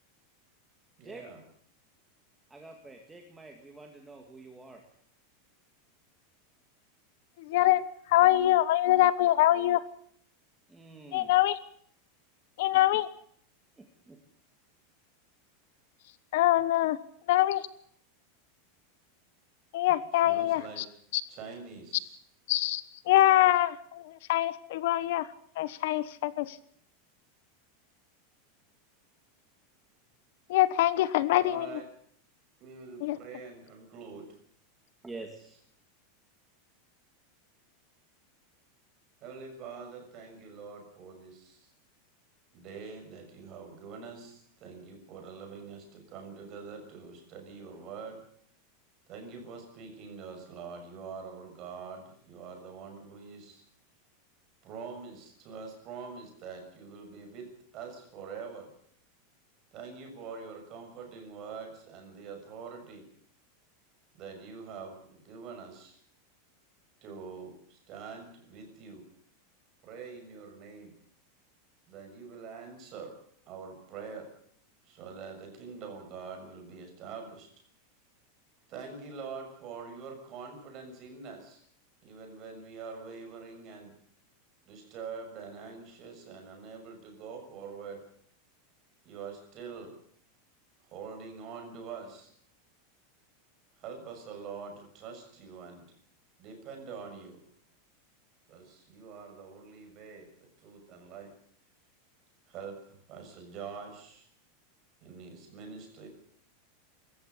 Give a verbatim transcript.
Jake, Yeah. Agape, take mic. We want to know who you are. Jared, how are you? My name is Agape. How are you? You know me? You know me? Oh no, know me? Yeah, yeah, yeah, yeah. Sounds like Chinese. Yeah, science people, yeah. Uh, Science circus. Yeah, thank you for inviting All me. right. We will Yes. pray and conclude. Yes. Heavenly Father, thank you, Lord, for this day that you have given us. Thank you for allowing us to come together to study your word. Thank you for speaking to us, Lord. You are our God. You are the one who is promised to us, promised that you will be with us forever. Thank you for your comforting words and the authority that you have given us to stand with you. Pray in your name that you will answer our prayer so that the kingdom of God will be established. Thank you, Lord, for your confidence in us, even when we are wavering and disturbed and anxious and unable to go forward. You are still holding on to us. Help us, O Lord, to trust you and depend on you, because you are the only way, the truth and life. Help Pastor Josh in his ministry.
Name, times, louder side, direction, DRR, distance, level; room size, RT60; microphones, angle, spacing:
voice 1, 1.0-1.4 20.2-20.8 21.3-22.2 31.4-31.9 32.6-34.3 39.2-41.7 42.5-48.2 49.1-53.6 54.6-58.7 59.7-63.1 64.1-66.0 67.0-69.0 69.8-70.9 71.9-73.2 73.5-74.3 74.8-77.5 78.7-81.6 82.0-83.9 84.7-88.0 89.0-90.0 90.9-92.3 93.8-95.8 96.4-97.4 98.5-101.3 102.5-104.3 105.0-106.1, right 5 dB, 30° right, 5 dB, 6.6 m, -45 dB
voice 2, 2.5-4.8 10.7-11.3 13.8-14.2 35.0-35.6, right 3 dB, 5° right, 2 dB, 2.0 m, -47 dB
voice 3, 7.4-7.8 8.1-9.8 11.1-11.6 12.6-13.1 16.3-17.0 17.3-17.6 19.7-20.8 21.1-21.2 22.5-25.3 25.6-26.6 30.5-31.7 33.0-33.2, left 14 dB, 60° left, 16 dB, 1.1 m, -24 dB
24.0 x 14.5 x 8.3 m, 0.64 s
supercardioid pair, 170°, 0 cm